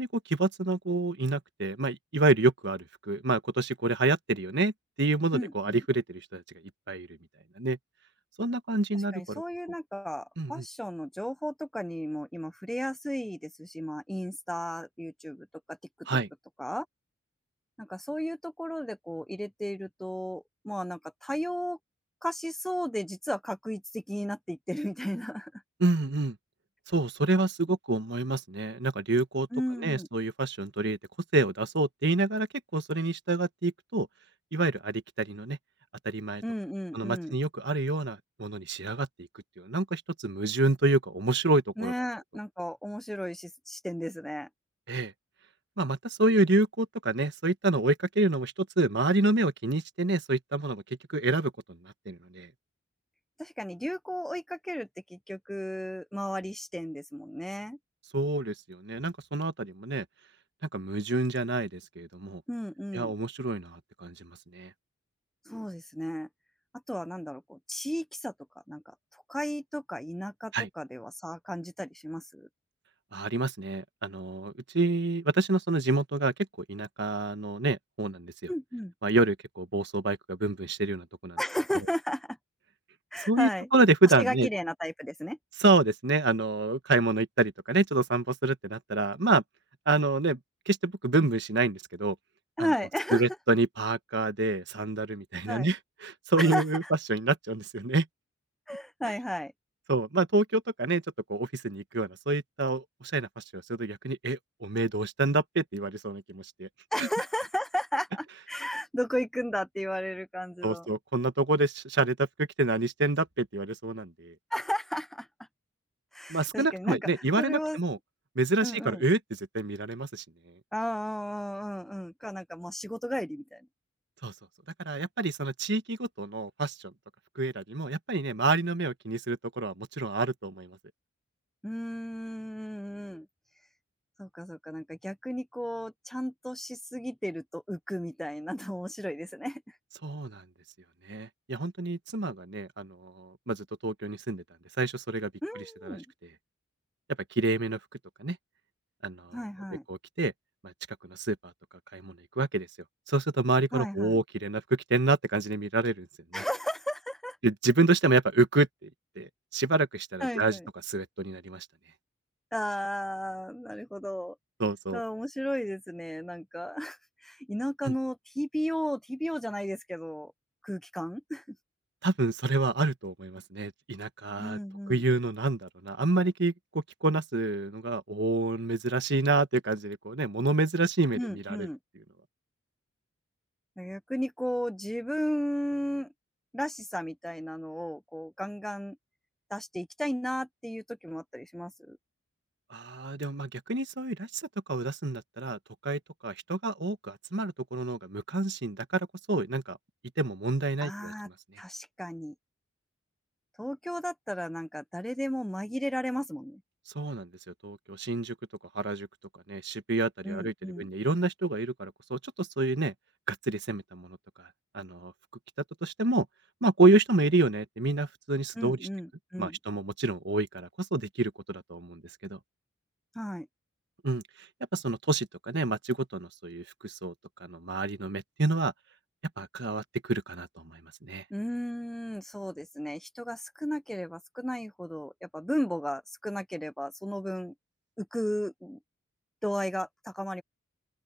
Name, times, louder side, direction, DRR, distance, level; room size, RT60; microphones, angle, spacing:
voice 1, 0.0-4.7 5.0-6.4 6.9-7.1 7.6-7.8 8.4-9.4 10.4-10.6 16.1-16.3 25.8-26.3 26.9-29.5 29.8-31.0 31.3-32.5 32.7-34.1 34.5-35.6 36.0-36.4 36.9-39.1 39.6-41.9 44.9-45.1 45.8-50.8 51.1-51.5 52.0-52.5 58.1-60.0 60.7-62.4 62.9-64.7 70.5-70.7 73.1-76.3 76.7-78.5 79.0-81.4 83.3-84.5 85.6-89.4 89.9-90.4 90.7-92.1 92.6-92.7 93.1-95.8 96.0-96.8 97.1-98.0 99.9-101.0 101.3-106.7 107.0-107.1 110.6-114.3 116.3-118.0 118.3-119.2 119.5-120.2 124.2-124.3 124.8-126.7 127.4-130.7 140.0-140.4 141.1-144.4 144.8-145.3 145.8-146.0 147.4-147.8 148.2-148.4 149.0-149.2 149.9-150.3 150.6-150.7 151.0-151.4 151.9-152.7 153.1-156.1 156.3-156.4 157.4-158.9 159.2-160.5 160.9-161.7 164.6-165.0 167.9-168.0 172.0-174.6 174.9-181.7 192.7-194.4 194.7-195.6 195.8-199.0 199.3-199.8 200.2-201.1 206.9-207.3 207.6-208.3 208.7-209.1 209.5-212.9 213.3-214.2 214.7-215.1 215.8-216.3 216.6-218.9 219.4-222.0 224.0-224.2 224.7-227.1 227.4-228.7 229.4-230.5 231.0-231.2, right 2 dB, 55° right, 1.4 m, -28 dB
voice 2, 5.3-5.8 8.9-15.8 16.6-16.9 17.8-21.8 22.2-25.6 29.5-30.1 36.4-37.4 41.8-44.5 53.4-57.8 62.5-63.1 65.5-66.3 66.9-68.3 68.7-72.5 78.5-78.9 81.4-82.4 83.1-83.7 84.1-85.4 92.6-93.2 95.5-95.7 96.4-96.9 98.7-99.5 106.9-110.9 114.5-115.3 116.1-117.8 118.6-119.0 120.7-123.7 131.6-133.3 134.2-139.8 145.4-146.0 149.3-149.8 153.7-154.2 156.3-157.4 160.2-160.7 162.5-164.4 164.9-170.3 170.6-171.6 174.4-175.0 181.1-181.8 183.8-186.1 186.5-189.0 189.5-192.0 200.8-201.3 201.6-202.3 203.6-206.6 210.2-210.9 218.6-219.6 223.1-223.5 231.3-237.5 238.0-238.8 239.4-240.4, equal, ahead, 0.5 m, -34 dB
open air
head